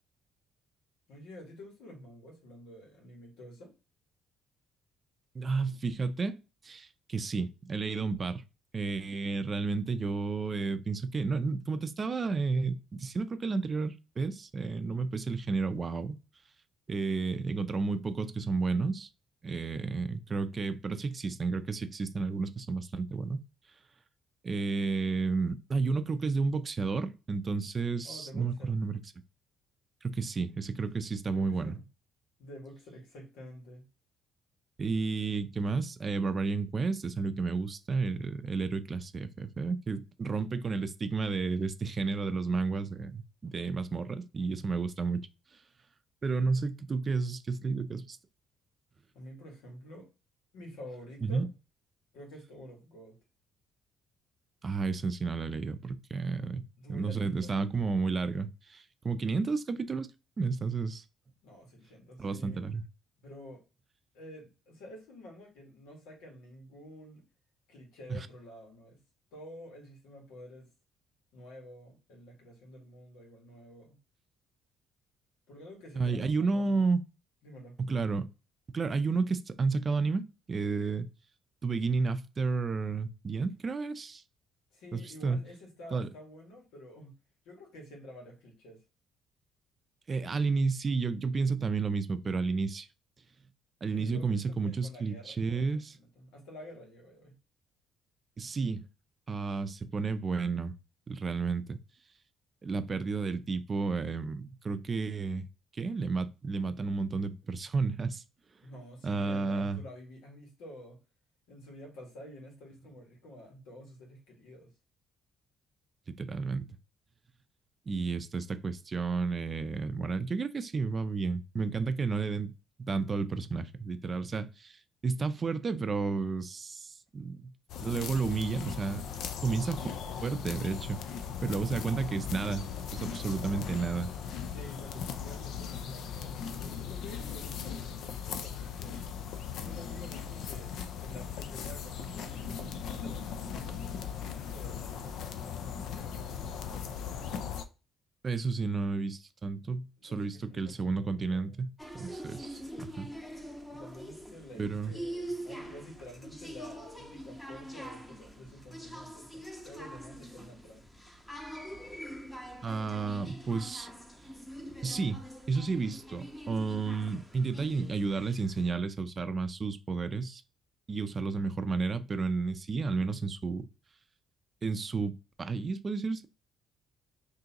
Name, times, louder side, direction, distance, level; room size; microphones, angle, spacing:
voice 1, 1.1-3.7 28.0-28.8 31.3-31.8 32.4-33.9 49.1-50.1 50.5-51.5 52.1-53.2 56.8-57.7 61.4-62.7 63.2-63.6 64.1-67.3 67.7-69.0 69.3-70.7 71.3-74.0 75.5-76.8 77.4-77.8 84.7-87.2 87.4-88.8 93.9-97.4 108.6-111.0 111.5-114.7 134.4-139.0 139.6-140.7 141.0-145.5 145.8-147.2 150.0-151.6 153.7-160.8, equal, 90° left, 1.5 m, -49 dB
voice 2, 5.3-6.4 6.6-8.4 8.7-16.2 16.9-19.1 19.4-23.4 24.4-29.0 30.0-31.8 34.8-45.3 46.2-48.2 51.2-51.5 54.6-60.1 60.4-61.0 62.2-62.8 68.1-68.3 76.0-77.0 77.8-78.3 78.7-81.1 81.6-84.2 84.9-85.4 85.9-86.1 90.1-92.9 93.8-95.9 98.4-98.8 99.3-100.8 101.1-101.8 102.6-105.5 105.7-108.2 109.0-109.8 116.2-116.6 117.9-122.5 122.8-127.5 127.8-129.0 129.4-129.9 130.2-131.0 131.4-132.7 132.9-134.1 148.2-153.1 154.5-154.9 162.6-163.9 164.8-165.2 165.5-170.4 170.9-173.7 174.6-176.3, right 4 dB, 35° right, 0.4 m, -32 dB
sound 1, 127.7-147.6, left 7 dB, 75° left, 0.4 m, -38 dB
sound 2, 151.8-168.7, equal, 10° left, 0.8 m, -44 dB
3.7 x 2.7 x 2.9 m
cardioid pair, 90°, 0 cm